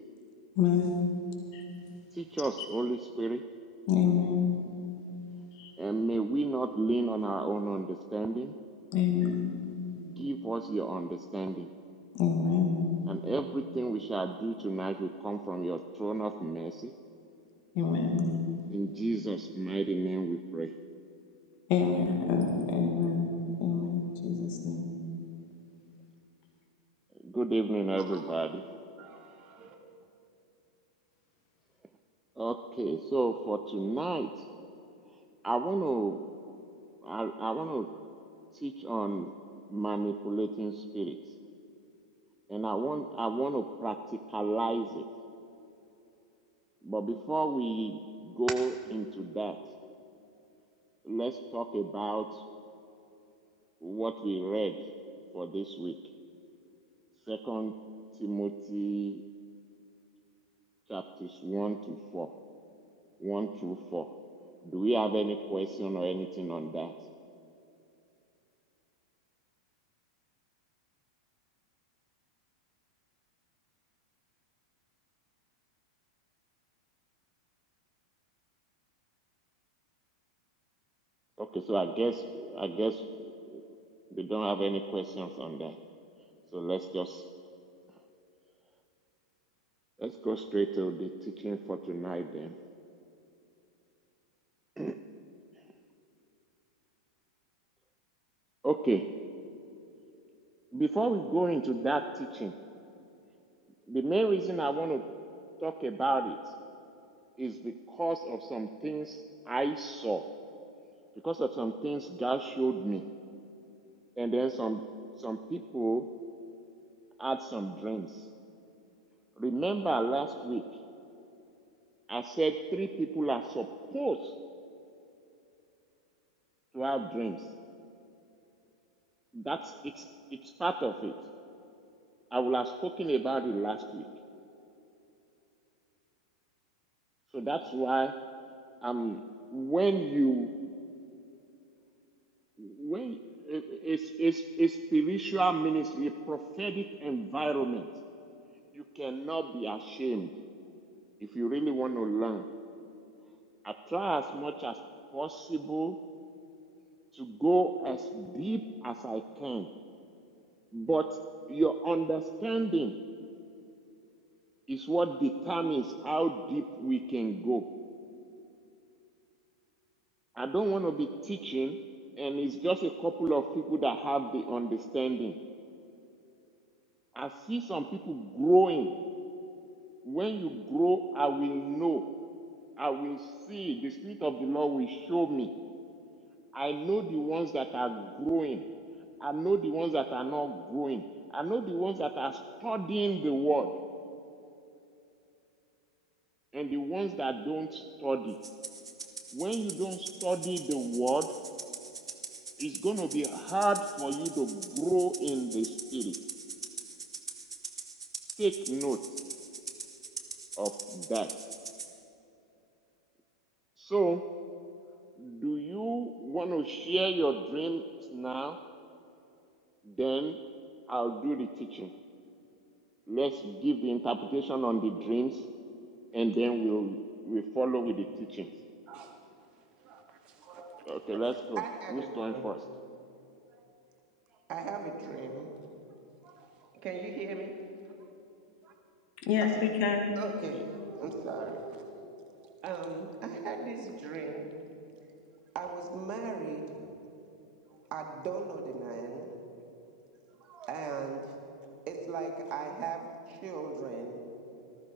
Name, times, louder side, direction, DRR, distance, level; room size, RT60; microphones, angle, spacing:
voice 1, 0.6-0.9 1.5-1.6 3.9-4.5 5.6-5.7 8.9-9.6 12.1-12.8 17.7-18.3 21.7-23.3 23.6-24.8 239.3-240.1, left 6 dB, 45° left, 4 dB, 2.0 m, -27 dB
voice 2, 2.1-3.4 5.8-8.5 10.0-11.7 13.1-16.9 18.7-20.7 27.2-28.6 32.4-34.5 35.4-36.2 37.0-37.9 38.6-39.3 39.7-41.2 42.5-45.0 46.8-49.6 51.0-52.4 53.8-54.8 55.3-56.0 57.3-57.7 58.2-59.2 60.9-62.3 63.2-64.1 64.6-66.9 81.4-83.6 84.1-85.8 86.5-87.2 90.0-92.5 94.8-95.0 98.6-99.1 100.7-102.5 103.9-105.0 105.6-106.4 107.4-110.2 111.2-113.0 114.2-114.8 115.2-116.1 117.2-118.3 119.4-120.6 122.1-124.3 126.7-127.5 129.3-131.1 132.3-134.0 137.3-138.1 138.8-139.2 139.5-140.5 142.6-147.9 148.7-150.3 151.2-152.5 153.6-154.8 155.1-156.0 157.1-159.7 160.7-161.2 161.5-162.9 164.7-167.6 170.4-171.8 172.2-175.4 177.1-178.9 180.0-182.0 182.8-185.5 186.5-188.6 189.2-191.0 191.3-193.7 196.5-198.4 199.3-201.3 202.6-206.1 208.4-209.0 210.6-211.3 213.8-214.2 215.2-217.8 218.1-218.6 219.9-220.4 220.9-221.9 223.1-225.5 226.1-227.0 227.2-228.5 230.9-231.6 231.9-232.6, right 2 dB, 5° right, 6 dB, 0.5 m, -31 dB
voice 3, 28.0-28.4 29.0-29.7 228.9-229.1 229.8-231.2 231.6-232.5 233.5-233.7 234.3-235.5 236.2-237.5 239.4-239.6 240.2-242.1 242.4-244.5 245.5-246.8 247.9-249.3 250.4-251.4 251.9-254.2, right 4 dB, 35° right, 3 dB, 2.1 m, -39 dB
Rattle (instrument), 198.4-211.9, right 4 dB, 80° right, 1.2 m, -42 dB
19.0 x 13.5 x 4.3 m, 2.8 s
figure-of-eight pair, 95°, 3 cm